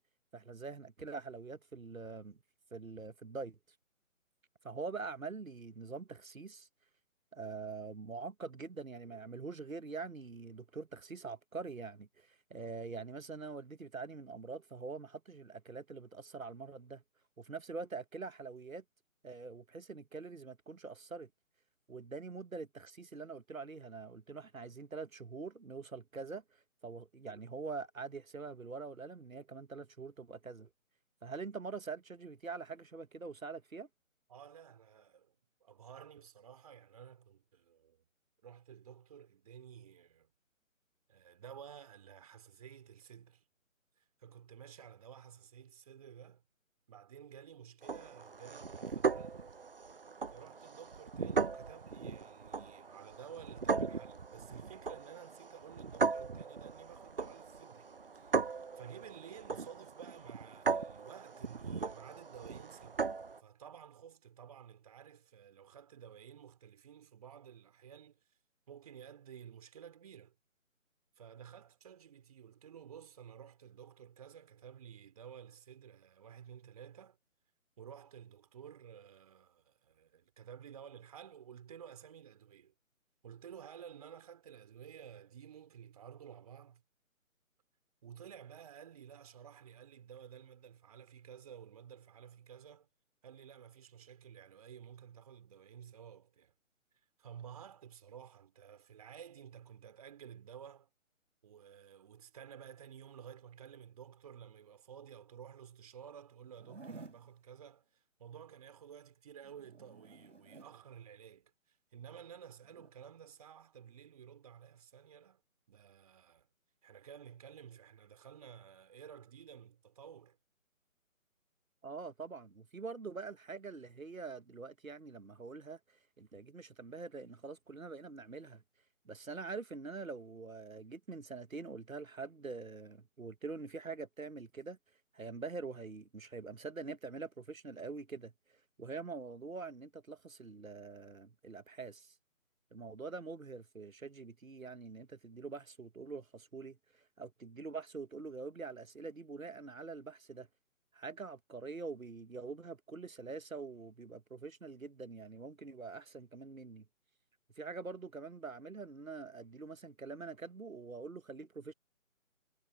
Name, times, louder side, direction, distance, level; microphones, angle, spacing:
voice 1, 0.3-2.4 2.7-3.6 4.6-6.7 7.3-17.0 17.4-18.8 19.2-21.3 21.9-30.7 31.2-33.9 121.8-128.6 129.0-134.8 135.1-142.2 142.7-150.5 150.9-156.9 157.6-161.7, right 4 dB, 75° right, 1.3 m, -45 dB
voice 2, 34.3-35.4 35.6-38.1 38.4-40.3 41.1-43.4 44.0-46.4 46.9-49.6 50.3-57.9 58.1-63.1 63.4-68.2 68.7-70.3 71.2-77.2 77.8-82.7 83.2-86.8 88.0-92.9 93.2-96.5 97.2-100.9 101.4-115.4 115.7-116.5 116.8-120.4, right 8 dB, 25° right, 4.1 m, -53 dB
sound 1, 47.8-63.4, right 5 dB, 45° right, 0.9 m, -38 dB
Zipper (clothing), 106.5-107.3 109.4-110.7 112.6-112.9, right 3 dB, 60° right, 4.0 m, -53 dB
figure-of-eight pair, 150°, 41 cm